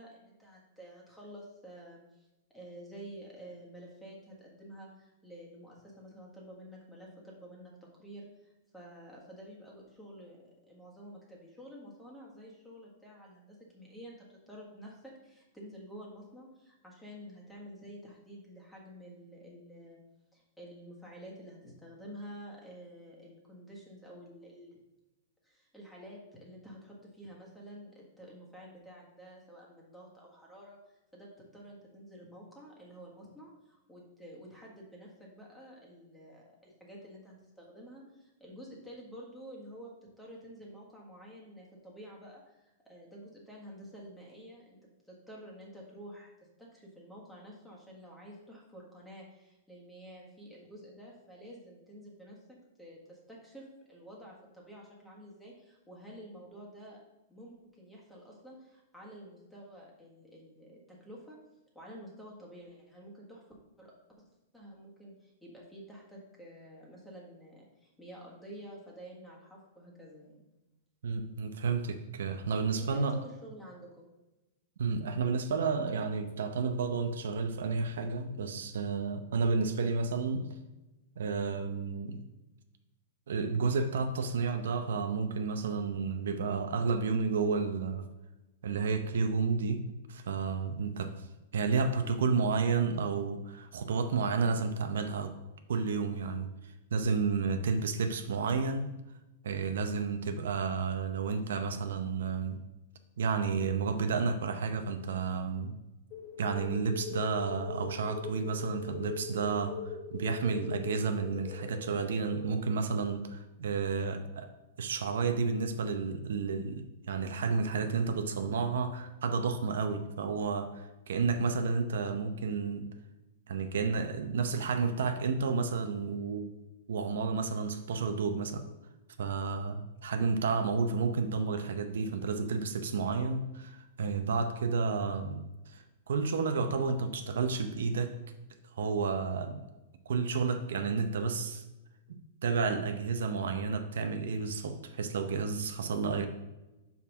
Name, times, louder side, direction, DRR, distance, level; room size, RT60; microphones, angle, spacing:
voice 1, 0.0-20.0 20.3-24.8 25.4-44.8 45.1-46.3 46.6-52.4 52.8-57.0 57.3-61.4 61.7-63.4 63.8-63.9 64.5-70.4 72.7-74.1, equal, 5° left, -3 dB, 1.5 m, -50 dB
voice 2, 71.0-73.2 74.8-80.6 81.2-82.2 83.3-88.1 88.6-91.3 91.5-95.4 95.7-98.9 99.4-102.6 103.2-105.8 106.4-114.5 114.8-122.9 123.5-126.4 126.9-128.6 129.2-138.1 138.7-139.6 140.1-141.6 142.1-146.3, right 4 dB, 85° right, 8 dB, 0.7 m, -31 dB
sound 1, 106.1-112.5, left 6 dB, 30° left, 0.9 m, -41 dB
5.4 x 4.8 x 6.0 m, 1.0 s
supercardioid pair, 160°, 0 cm